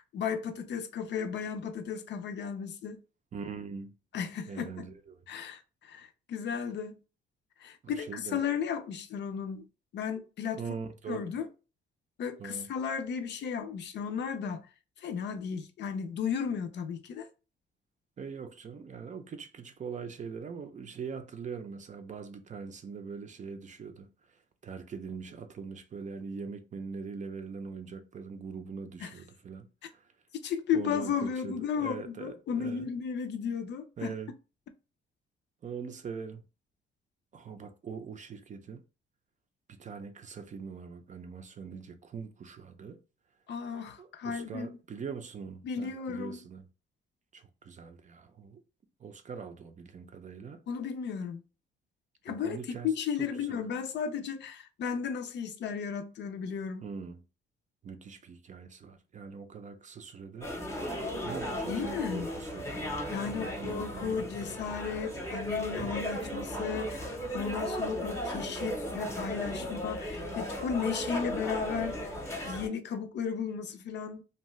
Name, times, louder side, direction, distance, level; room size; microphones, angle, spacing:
voice 1, 0.0-3.0 4.1-4.8 5.3-7.0 7.6-9.6 9.9-10.6 11.1-11.5 12.2-14.7 15.0-17.3 29.0-29.1 30.4-34.1 43.5-44.7 45.6-46.4 50.7-51.4 52.2-52.6 52.8-56.8 61.7-62.3 63.1-72.1 72.4-74.2, left 7 dB, 60° left, 0.5 m, -34 dB
voice 2, 3.3-4.0 4.5-5.2 7.8-8.4 10.6-11.3 12.4-12.7 18.2-30.1 30.7-32.9 34.0-34.3 35.6-36.4 37.3-38.8 39.7-43.0 44.0-46.7 47.3-48.6 49.0-50.6 52.3-52.9 53.2-53.6 56.8-57.2 57.8-60.9 61.2-64.3 69.8-69.9, right 5 dB, 40° right, 0.5 m, -42 dB
sound 1, 60.4-72.7, equal, 15° left, 0.8 m, -36 dB
2.7 x 2.2 x 3.0 m
cardioid pair, 90°, 20 cm